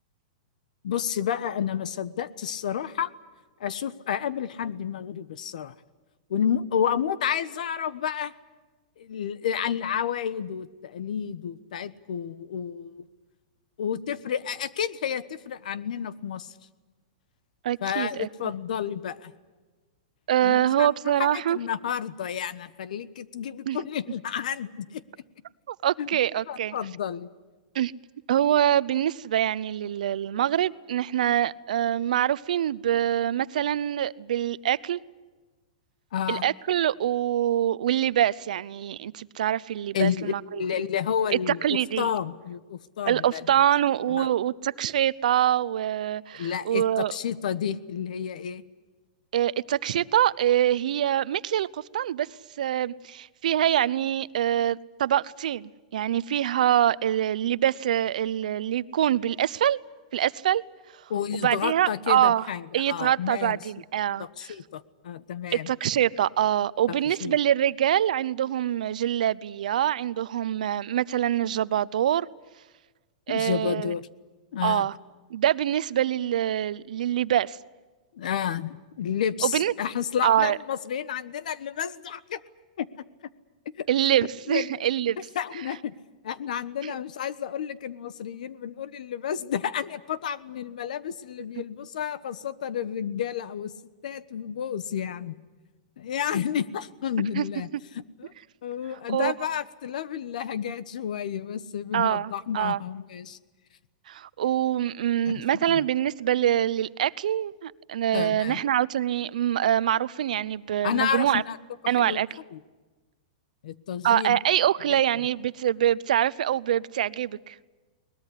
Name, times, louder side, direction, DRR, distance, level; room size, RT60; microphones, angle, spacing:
voice 1, 0.8-3.1 3.6-5.7 6.3-8.3 9.0-13.1 13.8-16.5 17.8-19.3 20.4-20.9 21.2-25.0 26.0-26.2 26.5-27.3 36.1-36.5 39.9-43.4 44.1-44.3 46.3-48.6 61.1-63.6 64.2-65.7 66.9-67.3 73.3-74.1 74.5-74.9 78.1-82.4 82.8-82.9 83.6-83.9 84.5-84.8 85.3-86.0 86.2-93.7 94.0-95.3 96.0-97.7 98.2-98.3 98.6-103.4 105.3-105.9 108.1-108.6 110.8-111.6 112.0-112.2 112.5-112.6 113.6-114.4 114.9-115.0, left 8 dB, 75° left, 16 dB, 1.2 m, -31 dB
voice 2, 17.6-18.3 20.3-21.6 23.7-23.8 25.7-26.7 27.7-27.9 28.3-35.0 36.3-40.6 41.5-42.1 43.1-47.1 49.3-52.3 52.6-59.8 60.1-60.6 61.3-62.5 62.7-64.5 65.7-72.3 73.3-73.9 74.6-74.9 75.3-77.6 79.4-79.7 80.2-80.6 83.9-85.2 86.8-86.9 97.4-97.5 99.1-99.3 101.9-102.8 104.1-111.4 111.9-112.3 114.0-117.6, right 11 dB, 75° right, 18 dB, 0.7 m, -25 dB
22.0 x 20.0 x 10.0 m, 1.3 s
supercardioid pair, 155°, 4 cm